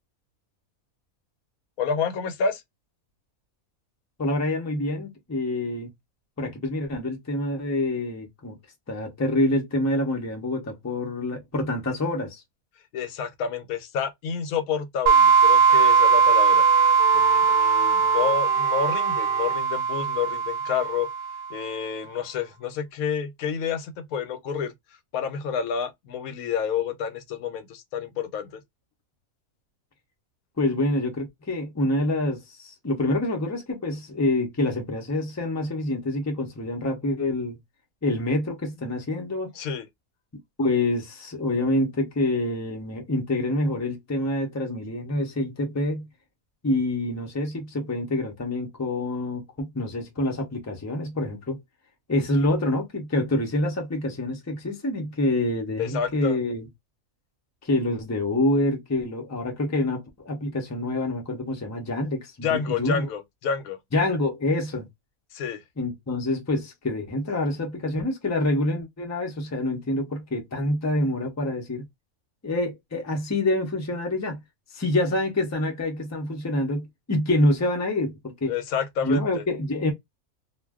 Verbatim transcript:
Hola Juan, ¿cómo estás? Hola Brian, muy bien. Eh, por aquí pues mirando el tema de como que está terrible el tema de la movilidad en Bogotá por, la- por tantas obras. Exactamente, está insoportable, creo que esa es la palabra. Mm, No, no rinde, no rinde en bus, no rinde en carro. Eh, no sé, no sé qué, qué ideas se te pueden ocurrir para mejorar la movilidad de Bogotá en estos momentos tan importantes. Pues bueno, yo creo que una de las, lo primero que se me ocurre es que pues eh, que las empresas sean más eficientes y que construyan rápido el, el metro que están haciendo. Sí, Pues obviamente que me- integren mejor el tema de Transmilenio, de S I T P. Y no sé si se puede integrar también con, con- no sé si con las aplicaciones, por ejemplo. Eso es lo otro, ¿no? Que, que autoricen las aplicaciones que existen y que dejen exacto. que, que los de Uber, que lo, ahora creo que hay una ap- aplicación nueva, no me acuerdo cómo se llama, Yandex, Yu- Django, Juno, Django, Django. Django, eso. Sí, Entonces, pues que dejen trabajar esas aplicaciones, que las regulen de una vez. O sea, no entiendo por qué tanta demora para decir, eh, eh, así deben funcionar y ya. Si ya saben que están acá y que están funcionando y que no se van a ir, porque yo no veo exactamente. que,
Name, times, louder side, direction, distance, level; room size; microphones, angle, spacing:
voice 1, 1.8-2.6 12.9-16.6 17.1-21.1 21.5-24.7 25.1-28.6 39.5-39.9 55.8-56.4 62.4-63.8 65.3-65.6 78.5-79.4, left 7 dB, 85° left, 1.1 m, -29 dB
voice 2, 4.2-5.9 6.4-8.6 8.9-12.4 30.6-37.6 38.0-39.5 40.6-46.1 46.6-51.6 52.1-56.7 57.6-63.1 63.9-64.9 65.8-71.8 72.4-74.4 74.7-78.5 79.0-79.9, left 1 dB, 20° left, 0.5 m, -26 dB
sound 1, 15.1-21.6, right 6 dB, 90° right, 1.1 m, -20 dB
sound 2, 15.7-19.6, left 2 dB, 40° right, 1.0 m, -35 dB
2.5 x 2.2 x 3.4 m
omnidirectional pair, 1.5 m